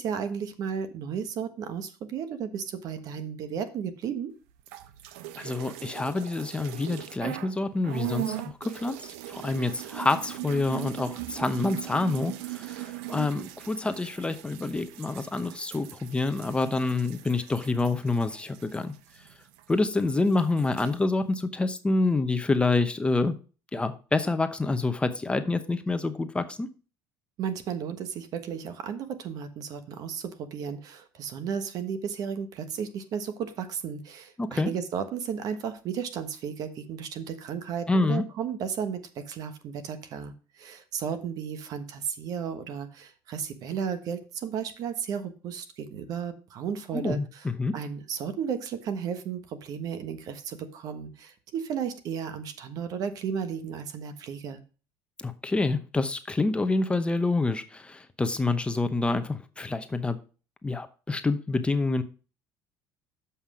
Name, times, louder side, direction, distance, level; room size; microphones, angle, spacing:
voice 1, 0.0-4.3 27.4-47.2 47.7-54.6, right 7 dB, 60° right, 1.2 m, -34 dB
sound 1, 4.6-7.5 7.8-19.7 20.0-21.0, right 15 dB, 85° right, 0.6 m, -39 dB
voice 2, 5.4-19.2 19.7-23.4 23.7-26.7 34.4-34.7 37.9-38.2 46.9-47.7 55.2-60.2 60.6-62.0, left 3 dB, 15° left, 0.8 m, -27 dB
7.3 x 5.7 x 4.8 m
supercardioid pair, 100°, 7 cm